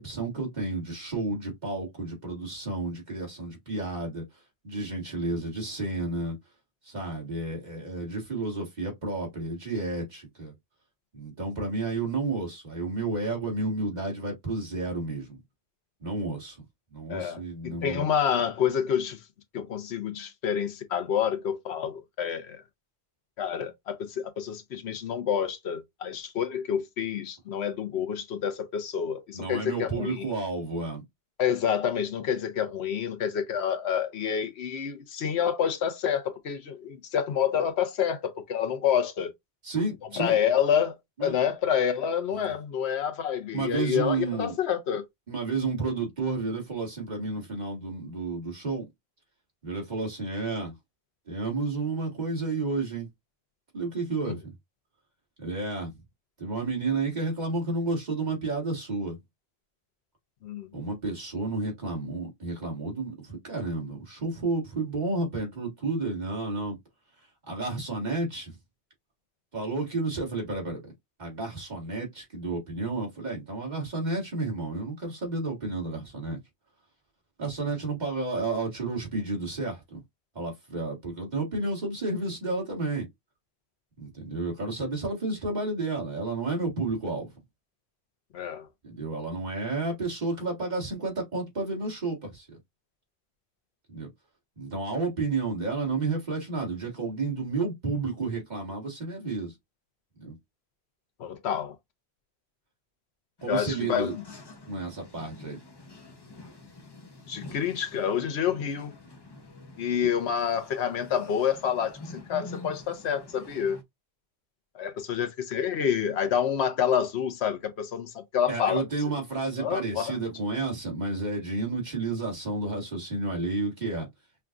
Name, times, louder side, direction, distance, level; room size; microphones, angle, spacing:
voice 1, 0.0-4.2 4.6-6.4 6.8-10.5 11.1-15.4 16.0-16.6 16.9-18.1 29.3-31.0 39.6-40.3 41.2-41.3 43.5-44.6 45.3-48.8 49.6-50.7 51.3-53.1 53.7-54.5 55.4-55.9 56.4-59.2 60.7-66.8 67.5-68.5 69.5-70.8 71.2-76.4 77.4-80.0 80.4-83.1 84.0-87.3 88.8-92.6 93.9-94.1 94.6-99.5 100.2-100.4 103.4-104.1 104.7-105.6 110.0-110.1 118.5-124.1, right 3 dB, 45° right, 1.8 m, -31 dB
voice 2, 17.1-19.2 19.5-22.6 23.4-30.2 31.4-39.3 40.2-45.0 54.2-54.4 60.4-60.7 88.3-88.7 101.2-101.8 103.5-104.2 107.3-108.9 109.8-113.8 114.7-118.8 119.6-120.2, left 8 dB, 85° left, 1.0 m, -28 dB
sound 1, 103.4-113.8, left 2 dB, 30° left, 0.6 m, -47 dB
5.6 x 2.3 x 2.5 m
omnidirectional pair, 1.1 m